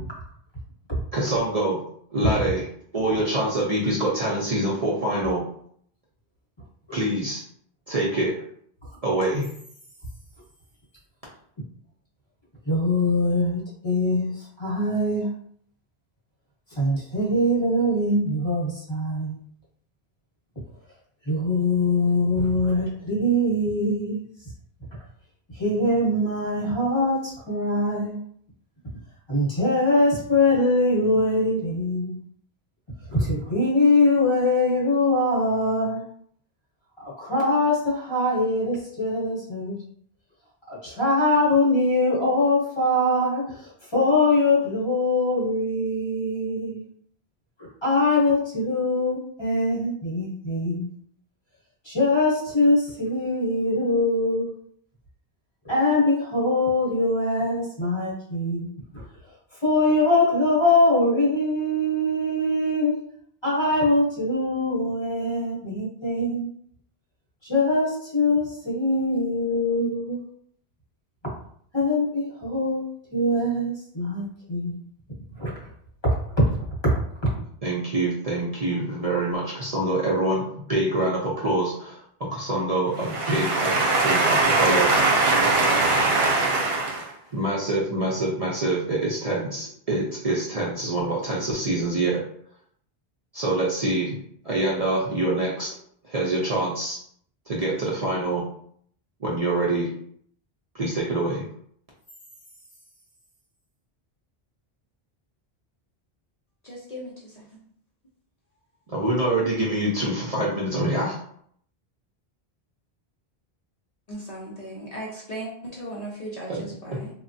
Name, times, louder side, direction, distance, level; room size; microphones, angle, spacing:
voice 1, 1.1-1.8 2.1-2.6 2.9-5.4 6.9-7.4 7.9-8.3 9.0-9.5 77.6-82.0 82.3-84.9 86.0-92.2 93.3-94.2 94.4-95.7 96.0-97.0 97.5-98.5 99.2-99.9 100.7-101.4 108.9-111.2 116.5-116.6, right 2 dB, 45° right, 0.5 m, -25 dB
voice 2, 12.6-15.3 16.8-19.4 21.3-24.2 25.6-28.1 29.3-32.2 33.1-36.0 37.2-39.8 40.7-46.8 47.8-50.9 51.8-54.5 55.6-59.0 59.6-63.0 63.4-66.5 67.4-70.2 71.7-74.8 75.4-75.5 76.4-76.9, left 2 dB, 30° left, 0.9 m, -23 dB
voice 3, 83.1-87.1, right 3 dB, 70° right, 0.9 m, -21 dB
voice 4, 106.6-107.5 114.1-117.1, right 1 dB, 50° left, 0.5 m, -37 dB
3.1 x 2.2 x 2.6 m
omnidirectional pair, 1.1 m